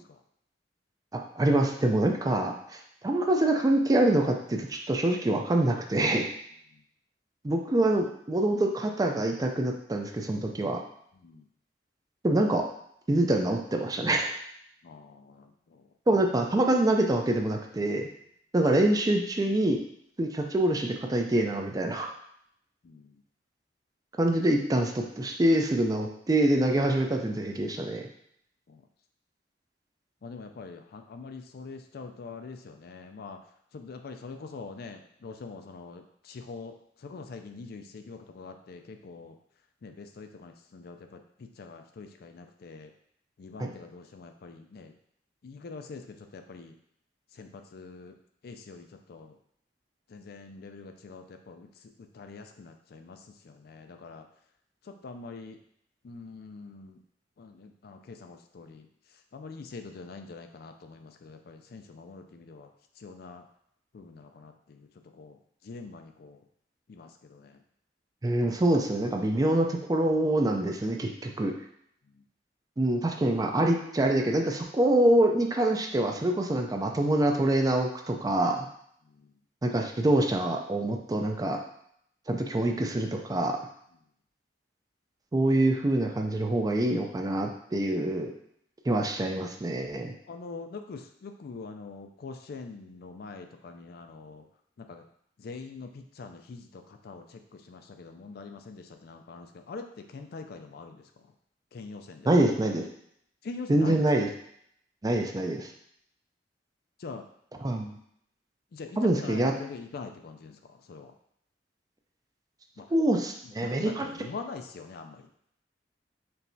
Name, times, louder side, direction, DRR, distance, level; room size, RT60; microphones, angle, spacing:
voice 1, 1.1-2.8 3.0-6.3 7.4-10.8 12.2-12.7 13.1-14.4 16.1-18.1 18.5-19.8 20.2-22.1 24.2-28.0 43.6-43.7 68.2-71.5 72.8-78.7 79.6-81.6 82.3-83.6 85.3-88.3 88.9-90.1 102.3-102.8 103.7-104.3 105.0-105.7 107.6-108.0 109.0-109.5 112.9-114.1, right 1 dB, 20° right, 3 dB, 0.4 m, -25 dB
voice 2, 14.8-15.5 22.8-23.2 28.7-28.8 30.2-33.4 33.7-36.8 37.0-39.3 39.8-42.9 43.4-44.9 45.4-46.7 47.4-48.1 48.4-49.3 50.1-51.7 52.1-53.2 53.4-54.2 54.9-55.6 56.0-57.0 57.4-58.9 59.3-62.7 63.0-63.4 63.9-64.9 65.1-65.4 65.6-66.4 66.9-67.6 90.3-94.4 94.8-95.0 95.4-101.0 101.7-102.3 103.4-104.0 107.0-107.3 108.7-110.6 110.9-111.1 112.8-112.9 113.6-115.3, left 4 dB, 60° left, 6 dB, 0.4 m, -44 dB
4.5 x 3.2 x 2.7 m, 0.69 s
head